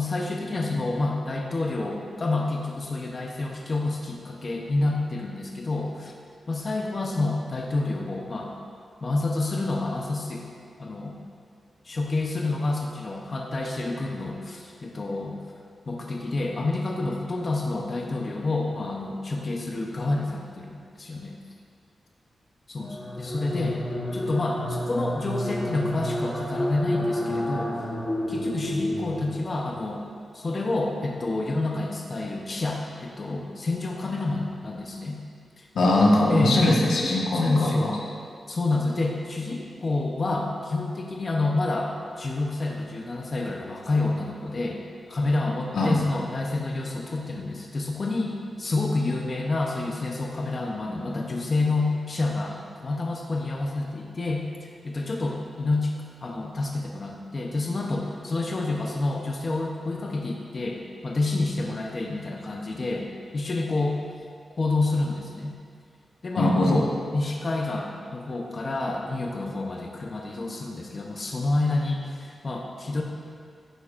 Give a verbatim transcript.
最終的にはその、まあ、大統領が、まあ、結局そういう内戦を引き起こすきっかけになってるんですけど、まあ、最後はその大統領を、まあ、暗殺するのが暗殺であの処刑するのがそっちの反対している軍の、えっと、目的で、アメリカ軍のほとんどはその大統領を、まあ、あの処刑する側にされてるんですよね。そうでそれでちょっとまあそこの情勢っていうのは詳しくは語られないんですけれど、結局主人公たちはあのそれを、えっと、世の中に伝える記者、えっと、戦場カメラマンなんですね。ああ、面白いですね、主人公の顔は。そうなんです。で、主人公は基本的にあのまだじゅうろくさいとかじゅうななさいぐらいの若い女の子で、カメラを持ってその内戦の様子を撮ってるんです。で、そこにすごく有名なそういう戦争カメラマンのまた女性の記者がたまたまそこに居合わせていて、えっと、ちょっと命あの助けてもらって、でその後その少女がその女性を追いかけていって、まあ、弟子にしてもらいたいみたいな感じで一緒にこう行動するんですね。でまあ西海岸の方からニューヨークの方まで車で移動するんですけども、その間に、まあ、ひどい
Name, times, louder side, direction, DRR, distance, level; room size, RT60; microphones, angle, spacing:
voice 1, 0.0-6.1 6.5-8.5 9.0-10.4 10.8-11.2 11.8-15.4 15.9-21.4 22.7-23.8 24.1-27.8 28.3-35.2 35.6-35.7 36.3-36.6 37.3-37.9 38.5-44.8 45.1-54.5 54.8-55.9 56.2-63.1 63.3-64.0 64.6-65.5 66.2-73.0, left 2 dB, 35° left, 0 dB, 0.6 m, -28 dB
Ghostly horn sound, 22.8-29.7, equal, 15° left, 1.0 m, -30 dB
voice 2, 35.7-37.9 45.7-45.9 66.4-66.8, left 2 dB, 90° left, -2 dB, 1.2 m, -21 dB
10.5 x 8.3 x 2.4 m, 2.3 s
wide cardioid pair, 165°, 0 cm